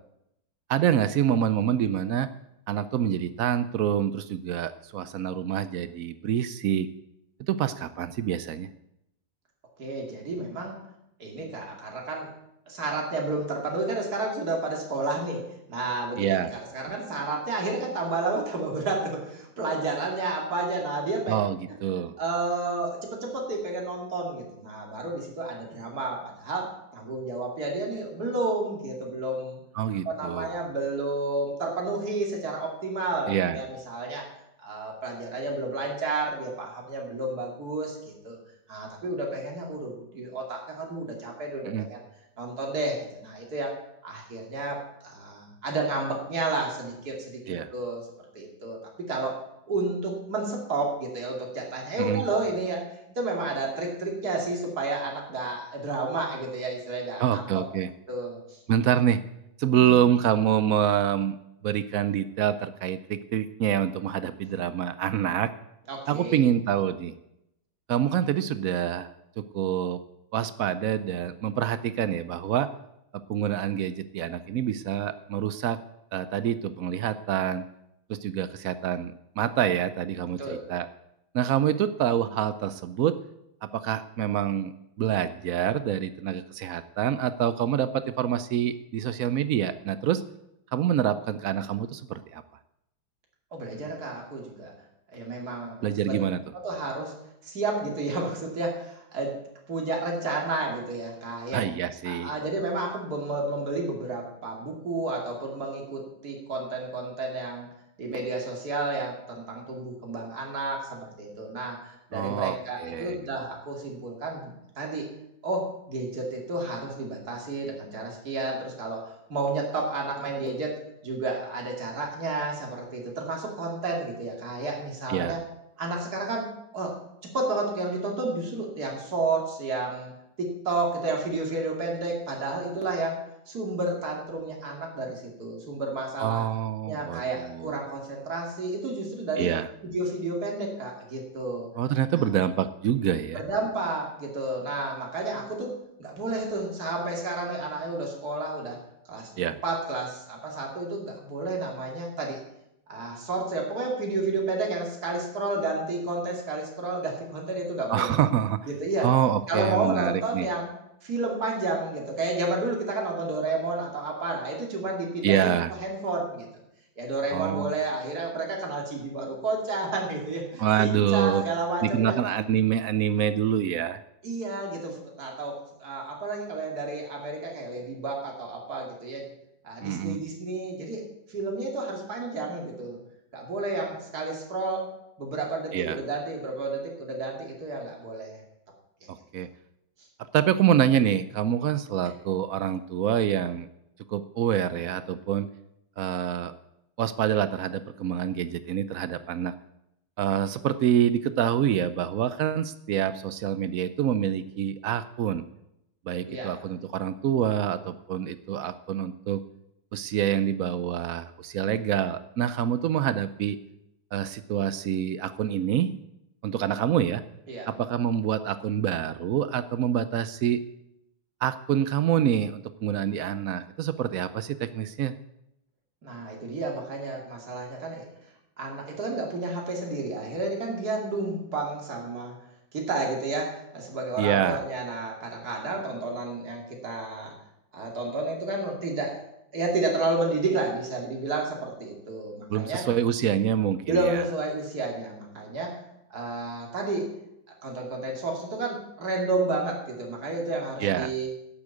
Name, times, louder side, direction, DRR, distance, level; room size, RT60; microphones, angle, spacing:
voice 1, 0.7-2.3 2.7-6.9 7.5-8.7 16.2-16.5 16.9-17.0 21.3-22.1 29.8-30.5 33.3-33.6 41.7-41.9 47.5-47.7 52.0-52.2 57.2-57.9 58.7-59.2 59.6-61.4 61.6-65.5 66.1-67.1 67.9-69.1 69.4-70.0 70.3-72.7 73.1-75.8 76.1-77.6 78.1-80.9 81.3-83.2 83.6-90.2 90.7-92.4 95.8-96.4 101.5-102.3 112.1-113.2 125.1-125.4 136.2-137.8 139.4-139.7 141.8-143.4 149.4-149.6 157.9-158.6 159.0-160.5 165.2-165.7 167.3-167.8 170.6-171.4 171.8-174.0 179.8-180.2 185.7-186.0 189.1-189.5 190.3-193.7 194.1-195.5 196.0-196.5 197.0-199.5 200.2-205.5 206.1-209.4 209.9-213.6 214.1-216.0 216.4-217.2 217.7-220.6 221.4-225.1 234.2-234.6 242.5-244.2 250.8-251.1, right 10 dB, 80° right, 13 dB, 0.7 m, -26 dB
voice 2, 9.8-10.8 11.2-12.3 12.7-21.3 22.2-29.6 30.0-34.3 34.6-38.4 38.7-42.0 42.4-43.7 44.0-48.1 48.3-48.8 49.1-49.4 49.7-52.9 53.2-57.6 58.1-58.6 65.9-66.5 80.4-80.6 93.5-94.7 95.1-96.2 96.5-97.1 97.4-99.3 99.7-101.6 102.0-107.7 108.0-115.1 115.4-125.4 125.8-130.1 130.4-133.2 133.5-136.5 136.9-139.5 139.9-141.7 142.1-142.3 143.3-148.8 149.1-152.4 152.9-158.2 158.7-159.1 159.5-160.7 161.0-166.5 167.0-172.2 174.2-179.3 179.6-183.0 183.3-184.9 185.2-188.4 189.0-189.1 206.3-206.6 217.5-217.7 226.0-228.1 228.6-232.4 232.7-237.3 237.7-239.2 239.5-242.9 243.8-245.8 246.1-247.1 247.6-251.3, right 3 dB, 50° right, 0 dB, 3.0 m, -31 dB
11.5 x 8.5 x 8.4 m, 0.82 s
omnidirectional pair, 2.2 m